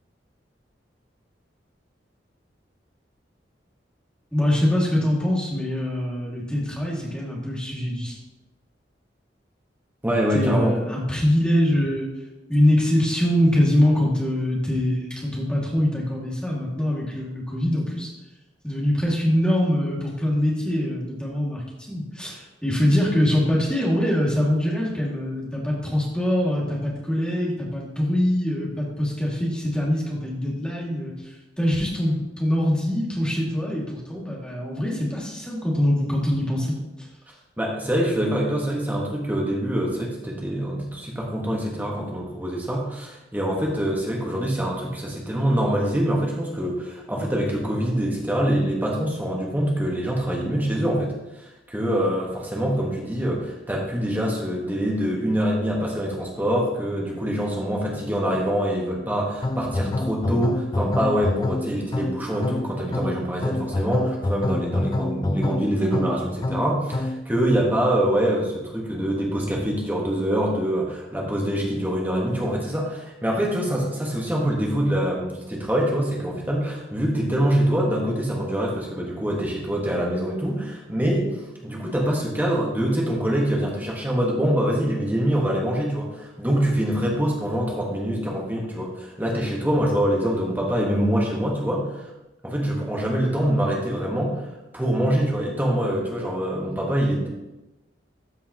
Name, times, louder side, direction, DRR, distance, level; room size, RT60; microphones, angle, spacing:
voice 1, 4.3-8.2 10.3-12.1 12.5-18.1 18.6-21.6 21.9-36.7, left 1 dB, 5° left, -4 dB, 2.0 m, -23 dB
voice 2, 10.0-10.8 37.6-81.3 81.6-92.1 92.4-94.4 94.7-97.3, equal, 10° right, -2 dB, 1.3 m, -24 dB
sound 1, 59.4-67.3, left 2 dB, 20° left, 0.3 m, -27 dB
13.0 x 5.6 x 2.9 m, 0.99 s
head